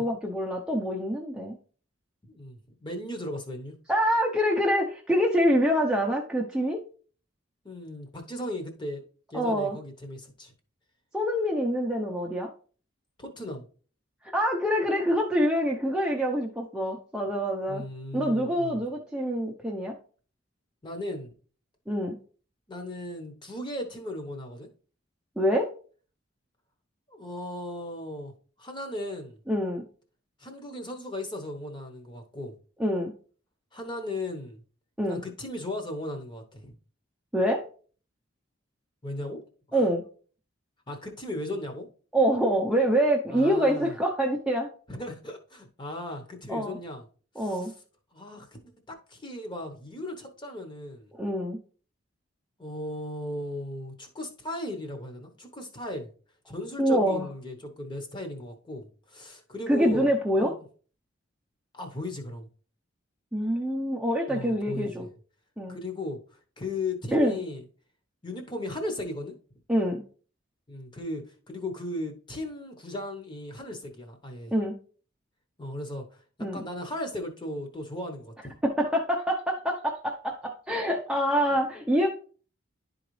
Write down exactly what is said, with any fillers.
그거밖에 몰라. 또 뭐 있는데. 음, 맨유 들어봤어, 맨유? 아, 그래, 그래. 그게 제일 유명하지 않아? 그 팀이? 음, 박지성이 그때 예전에 어. 거기 팀에 있었지. 손흥민이 있는 데는 어디야? 토트넘. 아, 그래, 그래. 그것도 유명해. 그거 얘기하고 싶었어. 맞아, 맞아. 음, 너 누구, 음. 누구 팀 팬이야? 나는, 응. 나는 두 개의 팀을 응원하거든? 왜? 어, 하나는 응, 한국인 선수가 있어서 응원하는 것 같고, 응, 하나는 그냥 응. 그 팀이 좋아서 응원하는 것 같아. 왜? 왜냐고? 어, 아, 그 팀이 왜 좋냐고? 어, 왜, 왜, 이유가 있을 거 아, 아니야? 아, 그 팀이 왜 어, 좋냐? 어, 아, 근데 딱히 막 이유를 찾자면은, 응, 어, 축구 스타일이라고 해야 되나? 축구 스타일. 우와. 전술적인 게 조금 내 스타일인 것 같고, 그게 눈에 그리고, 보여? 어, 아, 보이지, 그럼. 음, 어, 일단 어, 계속 얘기해줘. 보이지. 응, 그리고 그 팀이 유니폼이 하늘색이거든? 응, 음, 그, 그리고 그 팀 구장이 하늘색이야, 아예. 응, 어, 그래서 약간 응. 나는 하늘색을 좀 또 좋아하는 것 같아. 아, 이유,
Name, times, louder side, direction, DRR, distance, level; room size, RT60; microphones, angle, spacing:
voice 1, 0.0-1.6 3.9-6.8 9.3-9.8 11.1-12.5 14.3-17.8 18.1-19.9 21.9-22.1 25.4-25.7 29.5-29.8 32.8-33.1 35.0-35.2 37.3-37.6 39.7-40.0 42.1-44.7 46.5-46.8 47.4-47.7 51.1-51.6 56.8-57.3 59.7-60.5 63.3-65.1 65.6-65.8 67.1-67.4 69.7-70.0 74.5-74.8 76.4-76.6 78.6-82.1, equal, 5° right, -1 dB, 0.5 m, -25 dB
voice 2, 2.2-3.8 7.6-9.0 9.3-10.5 13.2-13.6 17.7-18.8 20.8-21.3 22.7-24.7 27.1-28.3 28.6-29.4 30.4-32.5 33.7-34.6 35.1-36.7 39.0-39.4 39.7-39.9 40.9-41.9 43.3-43.9 44.9-47.0 47.4-47.7 48.1-48.5 48.9-51.1 52.6-56.1 56.5-60.7 61.7-62.5 64.3-65.1 65.7-66.2 66.6-67.6 68.2-69.3 70.7-74.5 75.6-78.5 81.5-81.6, left 1 dB, 20° left, 4 dB, 0.9 m, -36 dB
11.0 x 3.9 x 3.1 m, 0.41 s
head